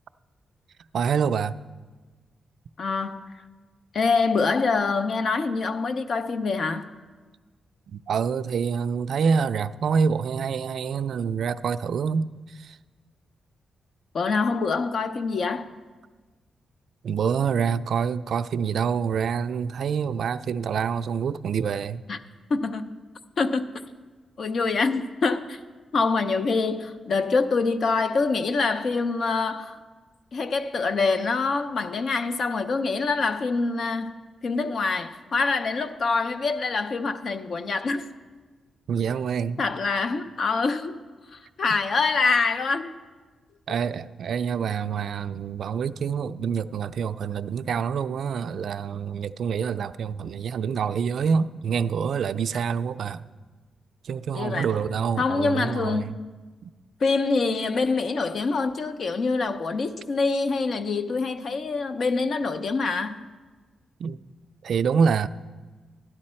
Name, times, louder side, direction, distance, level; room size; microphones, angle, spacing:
voice 1, 0.9-1.5 7.9-12.8 17.0-22.0 38.9-39.6 43.7-53.2 54.0-56.2 56.6-56.7 64.0-64.2 64.6-65.3, right 6 dB, 65° right, 0.3 m, -26 dB
voice 2, 2.8-3.4 3.9-6.9 14.1-15.7 22.1-22.2 22.5-22.9 23.4-23.7 24.4-25.6 25.9-29.8 30.3-34.1 34.4-38.1 39.6-41.0 41.3-42.9 54.3-54.8 55.2-56.2 57.0-63.2, left 4 dB, 50° left, 0.6 m, -25 dB
12.5 x 10.0 x 4.3 m
wide cardioid pair, 140°, 0 cm